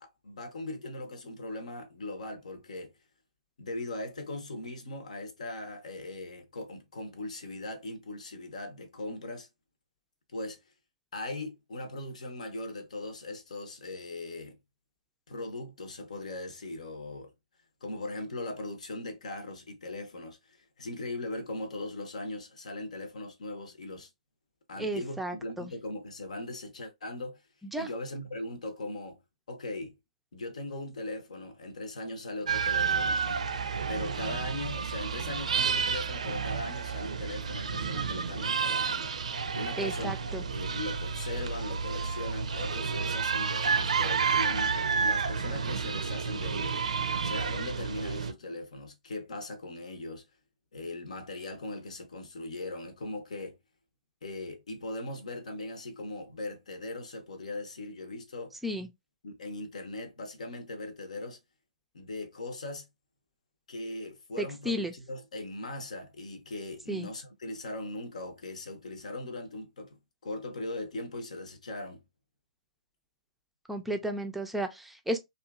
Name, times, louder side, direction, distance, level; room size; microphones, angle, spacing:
voice 1, 0.0-2.9 3.6-9.5 10.3-10.6 11.1-14.6 15.3-17.3 17.8-24.1 24.7-27.4 27.8-29.2 29.5-30.0 30.3-33.2 33.9-40.1 40.5-46.8 47.2-50.2 50.7-53.6 54.2-58.5 59.2-61.4 61.9-62.9 63.7-72.0, left 2 dB, 75° left, 0.8 m, -39 dB
voice 2, 24.8-25.7 27.7-27.9 39.8-40.4 58.6-58.9 64.4-64.9 66.9-67.1 73.7-75.2, right 1 dB, 5° right, 0.4 m, -33 dB
sound 1, 32.5-48.3, right 5 dB, 80° right, 0.4 m, -30 dB
2.8 x 2.4 x 2.3 m
hypercardioid pair, 130°, 4 cm